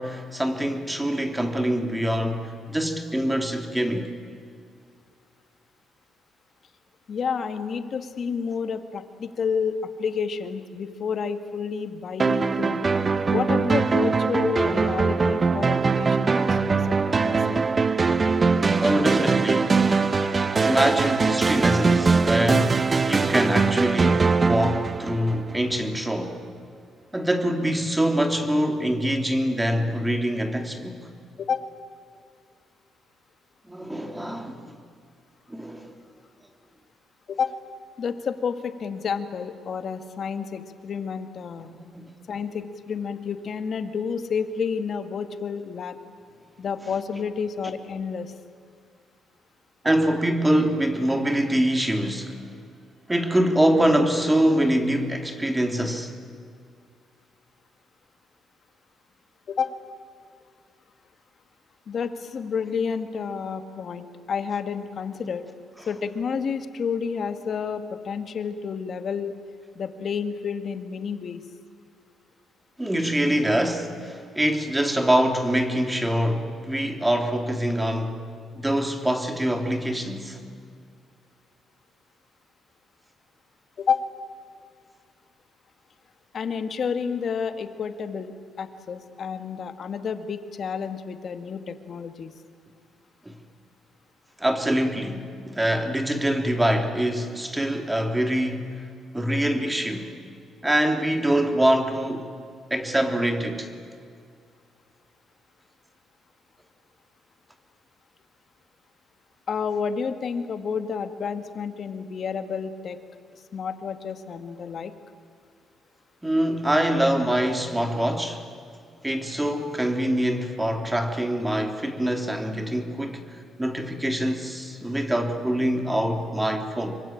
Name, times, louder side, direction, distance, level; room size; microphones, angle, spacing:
voice 1, 0.0-4.1 18.8-19.8 20.6-26.4 27.1-31.0 33.7-34.7 35.5-35.9 41.6-42.1 49.8-52.3 53.1-56.1 72.8-78.2 78.5-80.4 93.2-93.3 94.4-98.9 99.1-100.1 100.6-102.3 102.7-103.7 116.2-118.4 119.0-123.2 123.6-127.0, right 1 dB, 10° right, 3.0 m, -24 dB
voice 2, 7.1-12.9 13.3-17.6 31.4-31.7 37.3-37.6 38.0-41.7 42.3-46.0 46.6-48.3 59.5-59.8 61.9-65.5 65.9-69.4 69.8-71.4 83.8-84.1 86.3-92.3 109.5-113.0 113.5-114.9, left 6 dB, 55° left, 2.0 m, -30 dB
sound 1, 12.2-25.7, right 4 dB, 35° right, 1.2 m, -22 dB
26.0 x 23.5 x 8.7 m
cardioid pair, 90°, 0 cm